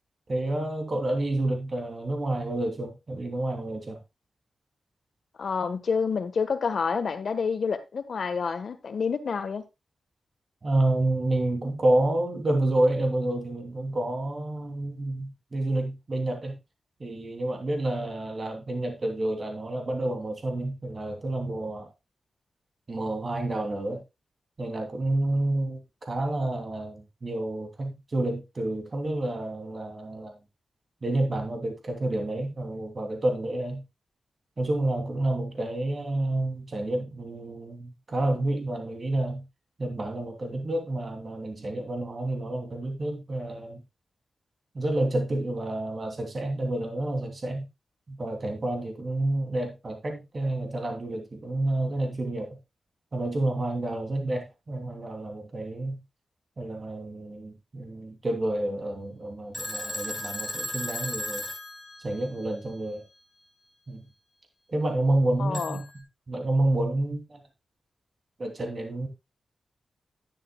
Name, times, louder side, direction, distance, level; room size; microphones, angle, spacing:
voice 1, 0.3-4.0 10.6-16.5 17.0-21.9 22.9-24.0 24.6-30.4 31.0-33.8 34.6-39.4 39.8-43.8 44.7-47.7 48.1-52.6 53.1-55.9 56.6-61.5 62.0-63.0 63.9-64.0 64.7-65.8 66.3-67.4 68.4-69.1, right 1 dB, 40° right, 2.9 m, -29 dB
voice 2, 5.4-9.6 65.4-65.8, left 5 dB, 65° left, 1.3 m, -28 dB
Telephone, 59.5-62.6 65.5-66.0, left 1 dB, 15° left, 5.8 m, -35 dB
11.5 x 10.0 x 2.3 m
cardioid pair, 80°, 0 cm